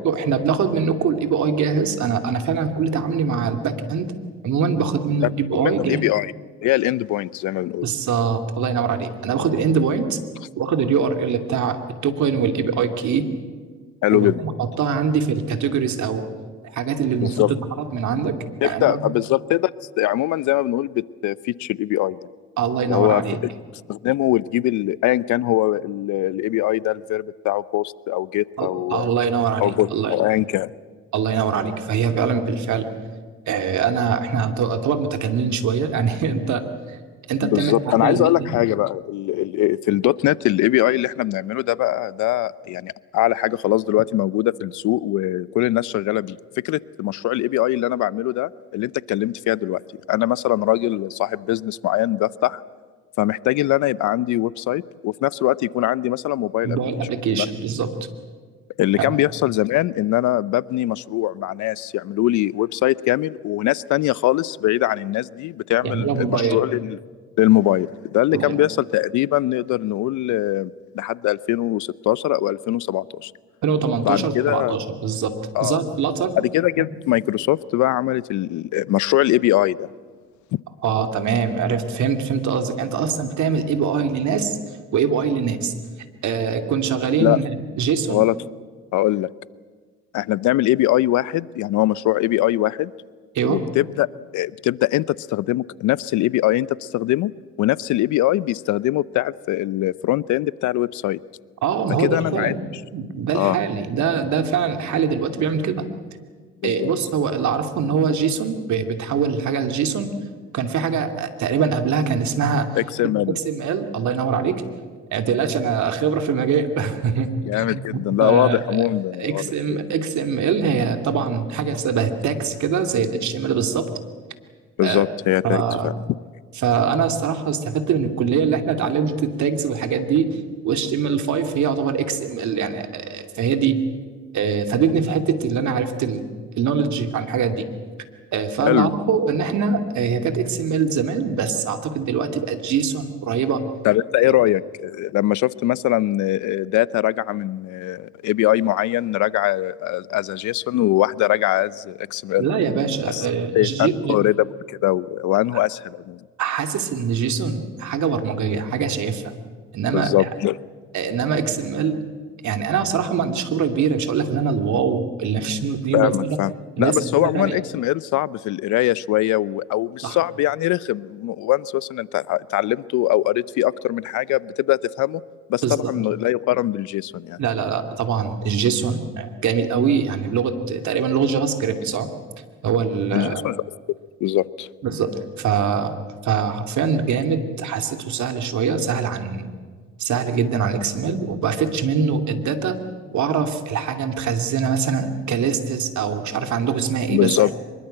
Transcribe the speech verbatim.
إحنا بناخد منكم الAPI جاهز، أنا أنا فعلًا كل تعاملي مع الback end عمومًا باخد منه لأ الAPI منه الAPI جاهز. اللي هي الend point زي ما بنقول. بالضبط، الله ينور عليك، أنا باخد الend point وآخد الURL بتاع الtoken والAPI key حلو جدًا. وأحطها عندي في الcategories أو الحاجات اللي المفروض بالضبط. تتعرض من عندك. تبدأ بالضبط تقدر تست عمومًا زي ما بنقول بتfeature الAPI. الله اللي ينور هو عليك. تستخدمه وتجيب ال أيًا كان هو ال الAPI ده الverb بتاعه post أو get أو الله ينور أو عليك، put الله أو أيًا كان. الله ينور عليك، فهي فعلًا بالفعل آآ أنا إحنا ط طبعًا متكاملين شوية، يعني أنت أنت بتعمل بالضبط، أنا عايز أقول لك حاجة بقى ال ال في الDotNet الAPI اللي إحنا بنعمله ده بقى ده يعني أعلى حاجة خلاص دلوقتي موجودة في السوق وكل الناس شغالة بيه. فكرة مشروع الAPI اللي أنا باعمله ده اللي أنت اتكلمت فيها دلوقتي، أنا مثلًا راجل صاحب business معين بافتح، فمحتاج إن أنا يبقى عندي web site وفي نفس الوقت يكون عندي مثلًا mobile mobile application application بالضبط. اللي كان بيحصل زمان إن أنا بابني مشروع مع ناس يعملوا لي web site كامل وناس تانية خالص بعيدة عن الناس دي بتعمل يعملوا المشروع موبايل. لل للموبايل. ده اللي كان بيحصل تقريبًا نقدر نقول لحد ألفين وستاشر أو ألفين وسبعتاشر. ألفين وتمنتاشر بعد كده سبعتاشر بالضبط. آه. ظهر Flutter بعد كده جت مايكروسوفت بقى عملت ال مشروع الAPI ده. آه تمام، عرفت فهمت فهمت قصدك، أنت أصلًا بتعمل API لناس وAPI لناس. آآ كنتم شغالين لأ JSON؟ غلط، هاقول لك. إحنا بنعمل API واحد، يعني هو مشروع API واحد أيوه. وبتبدأ بتبدأ أنت تستخدمه ك نفس الAPI أنت بتستخدمه ونفس الAPI بيستخدمه بتاع الف الfront end بتاع الweb site. آه ما هو فكده ده أنا ما فعلًا عدتش. ده آه. الحالي، ده ده فعلًا الحالي دلوقتي بيعمل كده. آآ بُص هو اللي أعرفه إن هو JSON ب بتحوّل الحاجة لJSON، وكان في حاجة تقريبًا قبلها كان اسمها XML. XML الله ينور عليك، ما تقلقش أنا خبرة في المجال. جامد جدًا، لأ واضح عمومًا واضح. XM XML هي طبعًا حاجة شبه الtags كده زي الHTML بالضبط. آآ بالضبط، هي ف tags فعلًا. فأنا الصراحة استفدت من الكلية اللي إحنا اتعلمت الtags والحاجات دي وHTML5 هي يعتبر XML يعني فهي دي آآ فادتني في حتة اللي أنا عرفت ال الknowledge عن الحاجات دي. آآ فاللي حلو. أعرفه إن إحنا هي كانت XML زمان بس أعتقد دلوقتي بقت JSON قريبة. طب أنت إيه رأيك لما شُفت مثلًا data راجعة من API معين راجعة as a JSON وواحدة راجعة as XML؟ لا يا باشا آآ ج أنهو readable كده وأنهو أسهل؟ حاسس إن JSON حاجة برمجية، حاجة شايفها، إنما بالضبط. إنما XML يعني أنا بصراحة ما عنديش خبرة كبيرة، مش هاقول لك إن أنا الواو اللي في دي فاهمك، مثلًا فاهمك. لأ الناس بس هو عمومًا بتعمل XML صعب في القراية شوية و أو مش صح. صعب يعني رخم once مثلًا أنت اتعلمته أو قريت فيه أكتر من حاجة بتبدأ تفهمه، بس طبعًا بالضبط. لا يقارن بالJSON يعني. لا لا لأ طبعًا الJSON جميل أوي، يعني بلغة تقريبًا لغة JavaScript صح؟ هو ال بالضبط. بالضبط. ف فحرفيًا جامد، حسيته سهل شوية، سهل عن سهل جدًا عن الXML وبافيتش منه الdata وأعرف الحاجة متخزنة مثلًا كlists أو مش عارف عندكم اسمها إيه بس بالضبط.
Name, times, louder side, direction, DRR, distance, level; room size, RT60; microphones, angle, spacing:
voice 1, 0.0-4.1 4.4-6.0 7.8-10.2 10.6-11.8 12.0-13.3 14.1-16.2 16.6-17.4 17.8-18.4 18.6-19.1 22.6-23.4 28.6-30.2 31.1-32.9 33.5-37.0 37.3-38.5 56.6-57.9 59.0-59.1 65.8-66.6 68.3-68.6 73.6-75.3 75.6-76.4 80.8-84.6 84.9-85.7 86.2-88.2 93.3-93.6 101.6-102.6 102.9-105.8 106.6-110.2 110.5-112.8 113.4-114.6 115.1-117.3 117.7-118.8 119.2-123.9 124.8-125.0 125.4-125.9 126.6-133.8 134.3-136.2 136.6-137.6 138.3-143.6 144.2-144.4 152.4-154.1 156.4-159.3 159.7-160.3 160.9-162.0 162.4-166.4 166.8-167.6 170.0-170.2 175.6-175.9 177.4-182.1 182.6-183.4 184.8-185.1 185.4-186.0 186.2-189.5 190.0-192.8 193.1-197.5, right 6 dB, 65° right, 7 dB, 2.6 m, -23 dB
voice 2, 5.6-6.3 6.6-7.9 14.0-14.4 17.2-17.5 18.6-19.7 20.0-22.2 22.9-23.2 23.9-29.1 29.6-30.7 37.4-46.4 46.6-49.8 50.1-52.6 53.2-56.8 57.3-57.5 58.8-67.0 67.4-73.3 74.0-74.8 75.5-75.8 76.4-79.9 87.2-87.4 88.1-88.3 88.9-89.3 90.1-92.9 93.4-94.1 94.3-97.3 97.6-101.2 102.0-102.5 103.3-103.6 106.6-106.9 112.8-113.4 117.4-119.4 119.7-119.8 124.8-125.9 138.6-138.9 143.8-152.5 153.1-153.3 153.5-156.2 159.9-160.6 165.9-166.5 166.8-175.2 175.5-177.4 183.1-183.6 184.2-184.7 197.1-197.5, left 15 dB, 70° left, 21 dB, 0.7 m, -21 dB
24.5 x 22.5 x 7.9 m, 1.5 s
hypercardioid pair, 55°, 31 cm